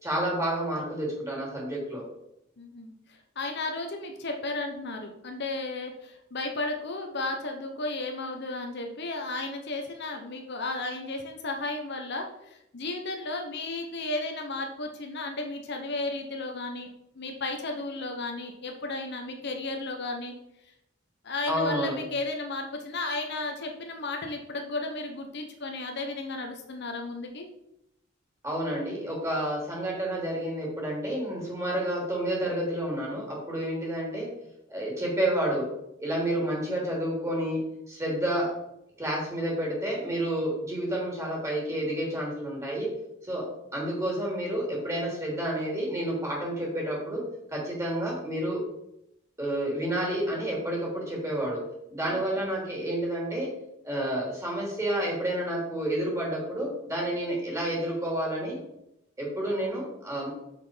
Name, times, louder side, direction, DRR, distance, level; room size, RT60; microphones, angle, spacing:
voice 1, 0.0-2.0 21.5-22.0 28.4-34.3 34.7-35.7 36.0-37.6 37.9-38.5 39.0-43.0 43.2-43.5 43.7-47.2 47.5-48.6 49.4-51.6 51.9-53.5 53.8-58.6 59.2-60.3, right 1 dB, 15° right, -3 dB, 3.0 m, -30 dB
voice 2, 2.6-16.9 17.2-20.3 21.2-27.5 52.0-52.2, left 2 dB, 60° left, 4 dB, 1.0 m, -34 dB
6.5 x 6.4 x 5.1 m, 0.82 s
head